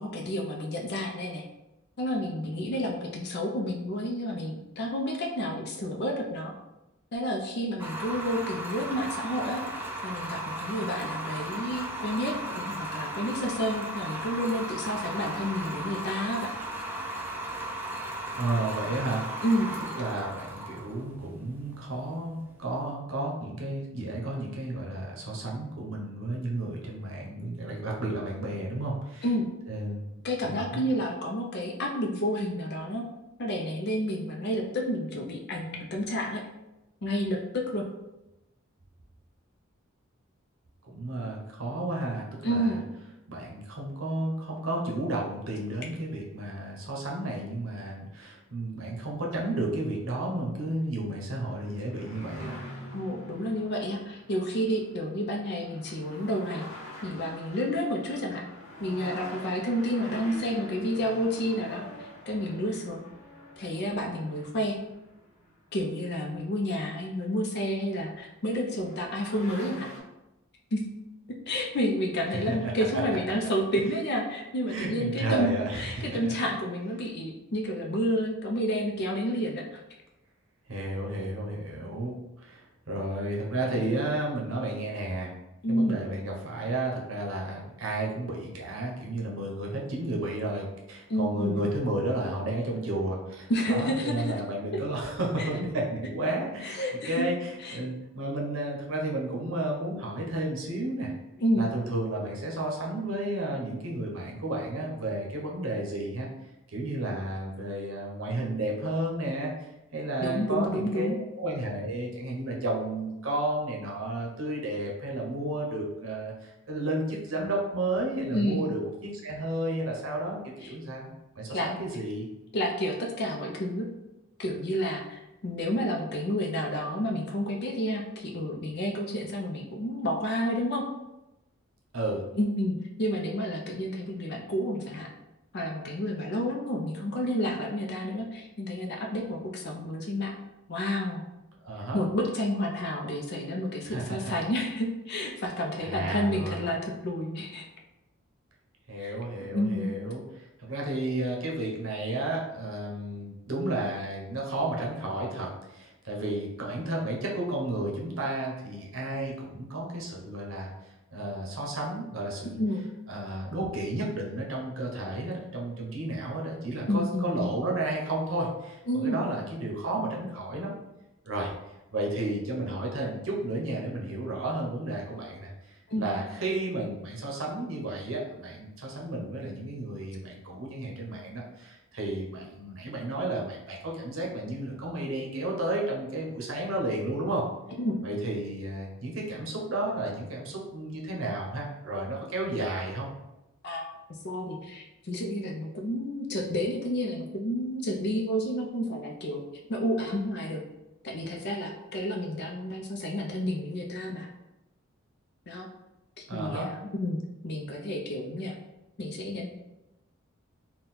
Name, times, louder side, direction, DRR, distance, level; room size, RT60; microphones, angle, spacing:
voice 1, 0.0-1.4 2.0-6.5 7.1-9.6 10.0-16.5 19.4-19.8 29.2-29.5 30.2-33.0 33.4-36.4 37.0-37.4 37.7-37.8 42.4-42.8 52.9-56.7 57.0-58.5 58.8-63.0 63.6-64.8 65.7-69.9 70.7-70.8 71.5-79.8 85.6-86.0 91.1-91.7 93.5-94.4 95.4-95.5 96.6-97.3 97.6-97.8 101.4-101.6 110.2-111.2 118.3-118.7 120.6-120.7 121.5-121.7 122.5-123.9 124.4-130.8 132.3-135.1 135.5-140.3 140.7-141.2 141.9-147.6 149.0-149.1 149.4-149.9 162.4-162.9 166.9-167.6 168.9-169.3 175.9-176.1 187.8-188.0 193.6-193.8 194.2-199.4 199.7-200.6 201.0-204.3 205.5-205.7 206.2-207.2 207.4-208.5 209.0-209.5, equal, 55° left, 0 dB, 0.6 m, -30 dB
sound 1, 7.8-22.7, right 1 dB, 10° right, 0.4 m, -36 dB
voice 2, 18.3-19.4 19.9-29.3 29.7-30.0 30.4-30.8 40.8-42.8 43.3-52.6 72.3-72.7 73.7-73.8 74.7-76.3 80.7-85.3 85.7-101.1 101.5-106.3 106.7-120.4 120.7-122.3 131.9-132.3 141.6-142.0 143.8-144.3 145.8-146.7 148.9-160.7 161.1-162.6 163.1-170.7 171.2-171.5 171.9-187.5 188.0-193.1 206.3-206.7, right 1 dB, 80° right, -1 dB, 0.8 m, -32 dB
sound 2, 51.4-66.8 68.1-68.2 68.7-70.0, left 1 dB, 35° left, 1.0 m, -45 dB
3.8 x 2.3 x 4.1 m, 0.94 s
head